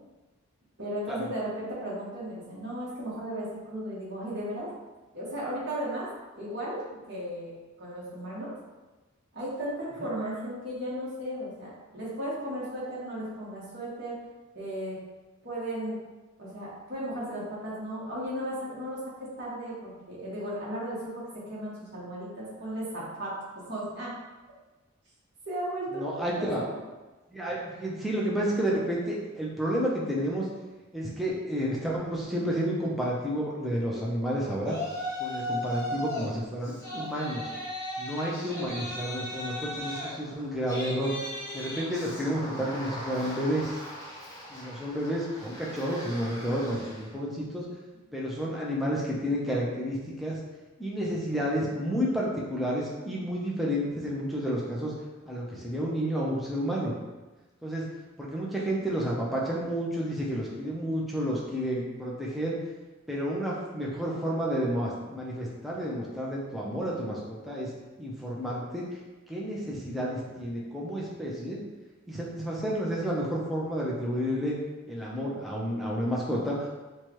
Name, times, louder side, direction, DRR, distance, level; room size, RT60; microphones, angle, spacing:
voice 1, 0.8-4.7 5.1-6.1 6.4-7.5 7.8-8.5 9.3-14.1 14.5-15.0 15.4-15.9 16.4-23.3 23.7-24.1 25.4-26.8, right 1 dB, 50° right, -7 dB, 1.1 m, -35 dB
voice 2, 25.9-26.6 27.3-30.5 30.9-34.8 35.2-37.5 38.0-41.1 41.5-43.8 44.5-47.7 48.1-50.4 50.8-54.9 55.3-56.9 57.6-57.9 58.2-62.6 63.1-67.7 68.0-68.8 69.3-71.6 72.1-74.5 74.9-76.7, equal, ahead, -5 dB, 0.5 m, -30 dB
Yell, 34.6-36.3 36.6-47.1, left 1 dB, 15° left, 1.0 m, -37 dB
4.6 x 2.3 x 2.9 m, 1.2 s
head